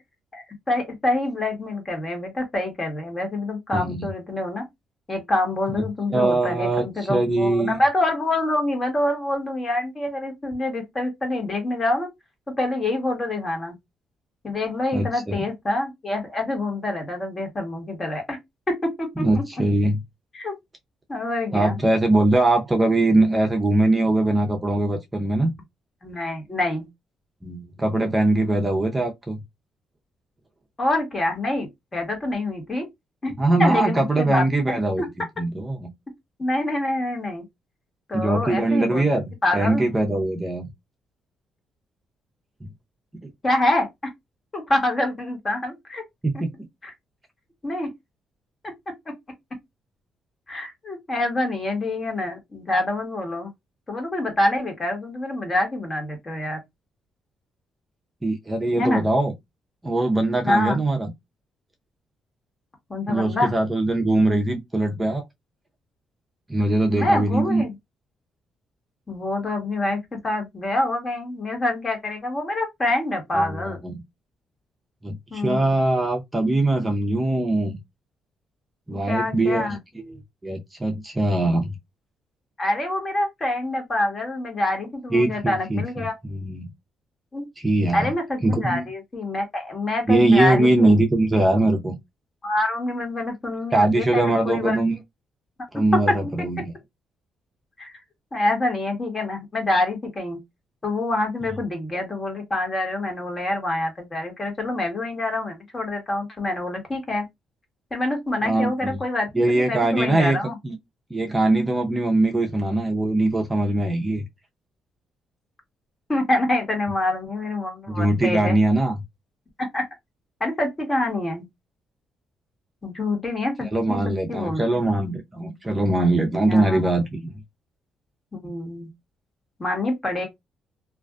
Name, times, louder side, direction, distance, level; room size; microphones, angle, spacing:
voice 1, 0.3-4.6 5.1-12.1 12.6-13.8 14.4-18.4 18.7-19.4 20.3-20.5 21.1-21.8 26.0-26.9 30.8-32.9 33.2-33.3 33.6-35.1 36.4-37.4 38.1-39.1 39.4-39.8 43.4-43.9 44.5-46.0 46.3-46.4 46.8-46.9 47.6-47.9 48.6-48.7 50.5-53.5 53.9-56.6 58.8-59.0 60.4-60.8 62.9-63.5 67.0-67.8 69.1-73.8 75.3-75.8 78.9-79.8 82.6-86.1 87.3-87.5 87.9-91.0 92.4-94.8 95.7-96.3 97.8-97.9 98.3-100.4 100.8-107.2 107.9-110.6 116.1-118.5 119.6-119.9 120.4-121.5 122.8-124.8 126.5-126.8 128.4-128.9 129.6-130.3, left 1 dB, 30° left, 1.2 m, -26 dB
voice 2, 3.7-4.1 6.1-7.8 14.9-15.4 19.2-20.0 21.5-25.5 27.4-29.4 33.4-35.0 35.4-35.9 38.1-40.7 46.2-46.5 58.2-59.3 59.8-61.1 63.1-65.2 66.5-67.6 73.3-73.9 75.0-77.8 78.9-79.7 80.0-81.8 85.1-85.8 86.3-86.7 87.6-88.1 88.4-88.8 90.1-91.9 93.7-95.0 95.7-96.7 108.4-109.0 109.3-110.4 110.6-110.8 111.1-114.2 117.9-118.9 123.7-127.3, right 2 dB, 15° right, 0.5 m, -21 dB
2.5 x 2.2 x 2.3 m
cardioid pair, 90°, 0 cm